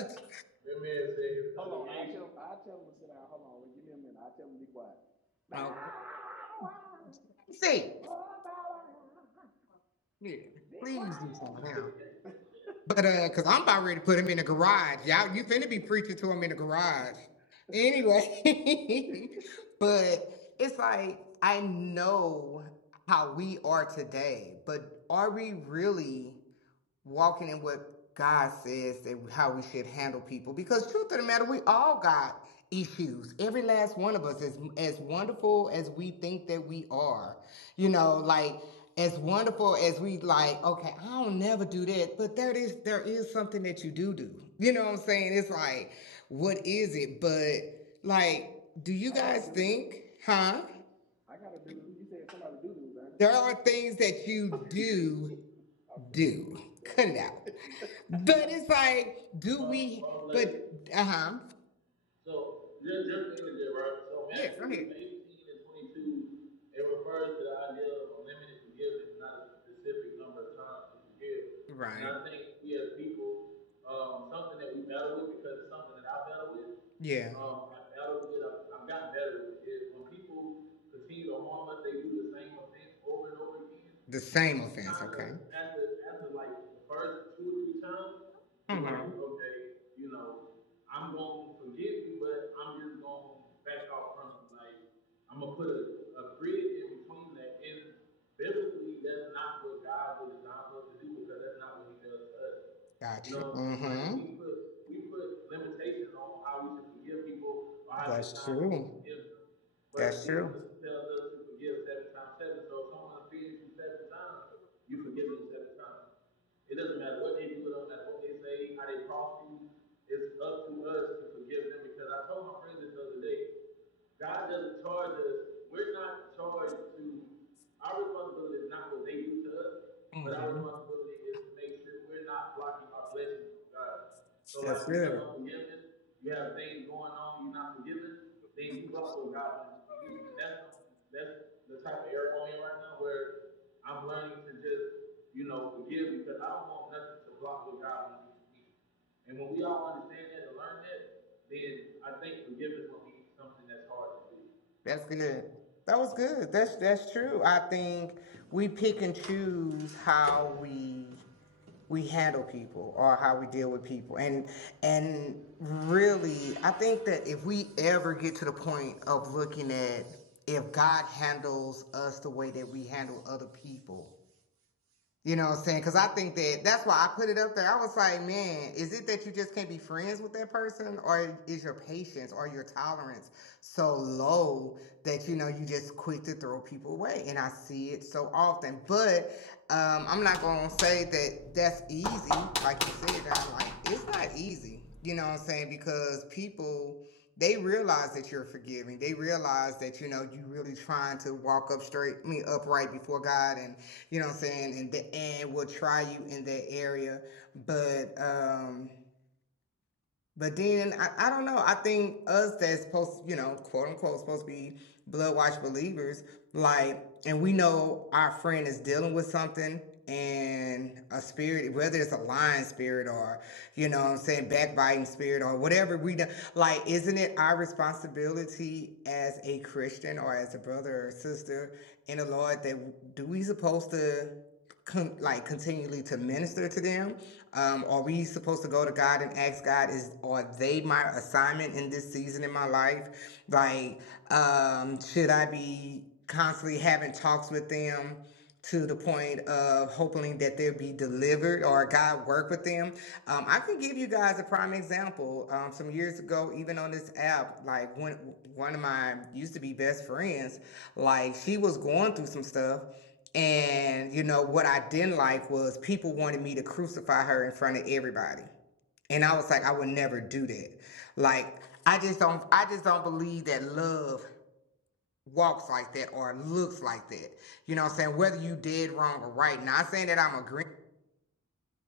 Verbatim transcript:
That man said, hold on, I tell, I tell him to sit down. Hold on, give me a minute. I tell him to be quiet. Oh. See. Yeah, please do something now. But uh, cause I'm about ready to put him in the garage. Y'all, you finna be preaching to him in the garage. Anyway, but it's like I know how we are today, but are we really walking in what God says that how we should handle people? Because truth of the matter, we all got issues. Every last one of us is as wonderful as we think that we are. You know, like as wonderful as we like, okay, I don't never do that, but there is there is something that you do do. You know what I'm saying? It's like, what is it? But like, do you guys think, huh? I gotta do. You said somebody do do, man. There are things that you do do. Cut it out. But it's like, do we? But uh huh. So just just in there, right? So yeah, go ahead. eighteen and twenty-two, it refers to the idea of unlimited forgiveness, not a specific number of times to forgive. Right. And I think we as people, um, something that we battle with, because it's something that I battle with. Yeah. Um, I battle with it. I've, I've gotten better with it. When people continue to harm us, they do the same offense over and over again. The same offense, okay. After, after like the first two or three times, mm-hmm. like, okay, you know, I'm going to forgive you, but I'm just going to back off from it. Like, I'm going to put a, a grid in between that. And biblically, that's not what God was designed us to do, because that's not what He does to us. Gotcha. You know, mm-hmm. like we, put, we put limitations on how we should forgive people. Or how that's true. Forgive them. But that's true. Tells us to forgive seven times seven. So if someone offends you seven times, you forgive them seven times. It doesn't matter what they do, it doesn't matter what they say, how they cross you. It's up to us to forgive them, because I told my friends this the other day, God doesn't charge us. We're not charged to, our responsibility is not what they do to us, mm-hmm. but our responsibility is to make sure we're not blocking our blessings from God. So that's like, good. You're unforgiven, you have things going on, you're not forgiven, then you block what God wants to do. And that's, that's the type of era I'm in right now, where I'm learning to just, you know, forgive, because I don't want nothing to block what God wants to do. And when we all understand that and learn that, then I think forgiveness will be something that's hard to do. That's good. That was good. That's that's true. I think we pick and choose how we we handle people or how we deal with people. And and really, I think that if we ever get to the point of looking at if God handles us the way that we handle other people, you know what I'm saying? Because I think that that's why I put it up there. I was like, man, is it that you just can't be friends with that person? Or is your patience or your tolerance so low that, you know, you just quick to throw people away? And I see it so often. But um, I'm not going to say that that's easy. Like you said, I'm like, it's not easy. You know what I'm saying? Because people, they realize that you're forgiving. They realize that, you know, you really trying to walk up straight, I mean, upright before God, and, you know what I'm saying, and, the, and will try you in that area. But, um, but then, I, I don't know. I think us that's supposed, you know, quote unquote, supposed to be blood-washed believers, like, and we know our friend is dealing with something, and a spirit, whether it's a lying spirit or, you know what I'm saying, backbiting spirit or whatever we do, like, isn't it our responsibility as a Christian or as a brother or sister in the Lord that do we supposed to con- like continually to minister to them? Um, are we supposed to go to God and ask God, is are they my assignment in this season in my life? Like, um, should I be constantly having talks with them to the point of hoping that they'll be delivered or God work with them? Um, I can give you guys a prime example. Um, some years ago, even on this app, like when one of my used to be best friends, like she was going through some stuff. And, you know, what I didn't like was people wanted me to crucify her in front of everybody. And I was like, I would never do that. Like, I just don't, I just don't believe that love walks like that or looks like that. You know what I'm saying? Whether you did wrong or right. Not saying that I'm agreeing.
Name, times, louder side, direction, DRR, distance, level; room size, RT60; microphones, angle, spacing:
voice 1, 0.6-2.1 11.5-12.6 59.6-60.6 62.2-62.5 62.8-66.2 66.7-69.4 69.6-71.5 71.9-73.4 73.8-76.7 77.3-80.5 80.9-83.9 84.8-86.5 86.9-87.1 87.4-88.1 88.7-89.7 90.0-90.4 90.9-94.8 95.3-97.9 98.4-102.5 103.2-104.6 104.9-107.6 107.9-108.6 109.1-109.2 109.9-114.4 114.9-116.0 116.7-119.6 120.1-121.1 121.3-123.4 124.2-125.4 125.7-127.3 127.8-129.7 130.2-133.4 133.7-134.0 134.5-135.8 136.2-138.1 138.6-140.7 141.1-141.3 141.7-143.3 143.8-144.8 145.3-148.3 149.3-151.0 151.5-154.4, right 1 dB, 55° right, -3 dB, 2.1 m, -40 dB
voice 2, 1.6-5.0 5.5-7.2 8.0-9.5 10.7-11.7 12.2-12.4 12.7-12.8 15.0-15.4 16.1-16.2 17.1-17.9 19.1-19.7 49.1-49.8 51.3-53.2 54.5-55.4 55.9-57.2 57.6-58.2, equal, 5° right, 2 dB, 0.6 m, -47 dB
voice 3, 7.5-7.9 10.2-10.4 10.8-11.9 13.0-17.1 17.7-19.0 19.8-20.2 20.6-21.2 21.4-22.7 23.1-26.3 27.1-27.8 28.2-32.3 32.7-38.6 39.0-44.3 44.6-47.7 48.0-48.4 48.8-49.8 50.2-50.6 53.2-55.3 56.0-57.3 58.1-60.0 60.3-60.5 60.9-61.4 64.3-64.8 71.7-72.1 77.0-77.4 84.1-85.4 88.7-89.0 94.0-94.1 103.0-104.2 108.1-108.9 110.0-110.5 130.1-130.7 134.6-135.2 139.9-140.4 154.9-155.5 155.9-161.2 161.9-165.3 165.6-170.0 170.5-174.1 175.2-184.7 185.0-196.9 197.4-208.9 210.4-214.7 215.1-216.2 216.5-219.8 220.1-234.3 234.9-246.0 246.3-248.2 248.6-262.8 263.3-268.5 269.1-271.5 271.9-274.3 275.3-280.6, left 6 dB, 50° left, 12 dB, 0.5 m, -30 dB
sound 1, 155.9-172.1 172.4-175.0, right 2 dB, 70° right, 1.3 m, -54 dB
sound 2, 189.9-195.3, left 2 dB, 30° left, 1.6 m, -36 dB
13.0 x 10.5 x 2.2 m, 0.87 s
head